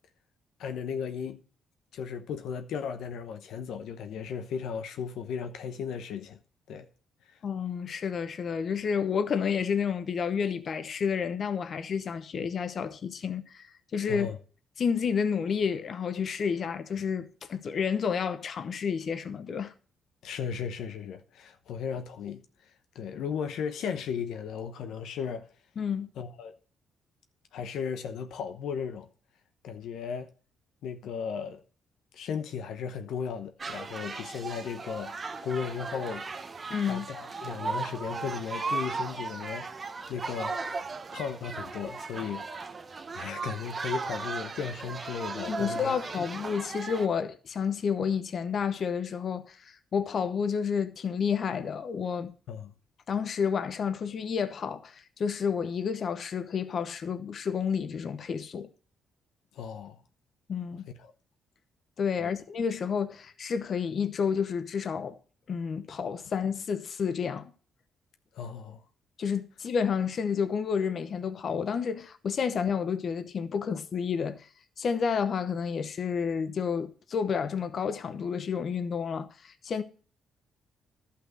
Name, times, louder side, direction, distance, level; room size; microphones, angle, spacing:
voice 1, 0.6-1.4 1.9-6.4 6.7-6.9 14.1-14.4 20.2-22.4 22.9-25.5 26.2-26.5 27.5-29.1 29.6-30.3 30.8-31.6 32.1-35.1 35.4-36.3 36.9-39.7 40.1-40.6 41.1-42.4 43.1-46.3 52.5-52.7 59.5-60.0 61.0-61.1 62.2-62.3 68.3-68.8, left 7 dB, 80° left, 0.9 m, -35 dB
voice 2, 7.4-14.3 14.8-19.7 25.8-26.1 36.7-37.0 45.4-52.3 53.1-58.7 60.5-60.9 62.0-65.2 65.5-67.5 69.2-74.5 74.8-79.8, left 6 dB, 50° left, 0.9 m, -30 dB
sound 1, 33.6-47.1, right 4 dB, 35° right, 1.0 m, -36 dB
12.0 x 5.7 x 6.2 m
cardioid pair, 90°, 0 cm